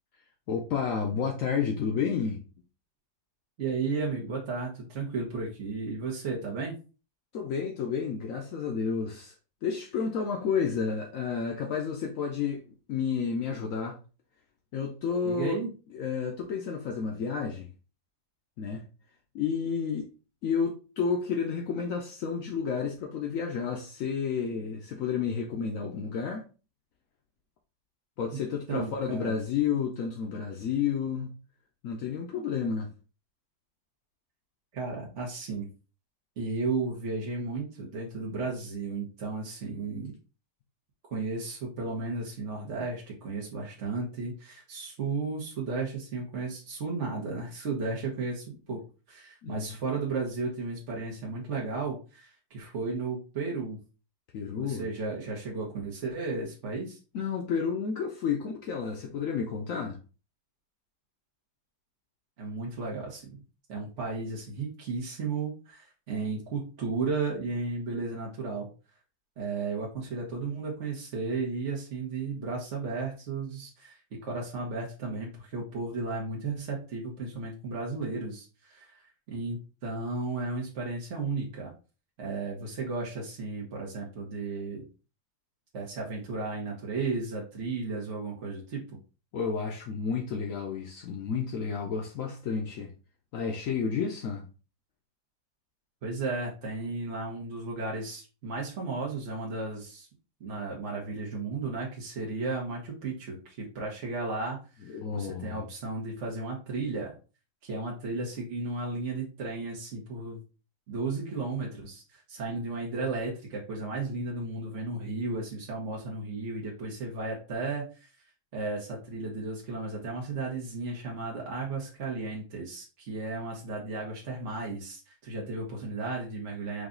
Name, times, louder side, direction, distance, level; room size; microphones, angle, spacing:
voice 1, 0.5-2.4 7.3-9.3 9.6-14.0 14.7-15.6 15.9-17.7 18.6-18.8 19.3-20.1 20.4-26.5 28.2-31.3 31.8-32.9 39.9-40.0 49.4-49.7 54.3-54.8 57.1-60.0 89.3-92.9 93.3-94.4 104.9-105.7, left 6 dB, 75° left, 0.7 m, -31 dB
voice 2, 3.6-6.8 15.2-15.7 28.7-29.4 34.7-35.7 36.4-40.1 41.1-48.8 49.1-53.8 54.6-57.0 62.4-63.4 63.7-68.7 69.4-81.7 82.2-84.8 85.7-88.9 96.0-100.1 100.4-107.1 107.6-110.4 110.9-118.1 118.5-126.9, right 3 dB, 50° right, 1.0 m, -34 dB
4.9 x 2.3 x 3.7 m
omnidirectional pair, 2.0 m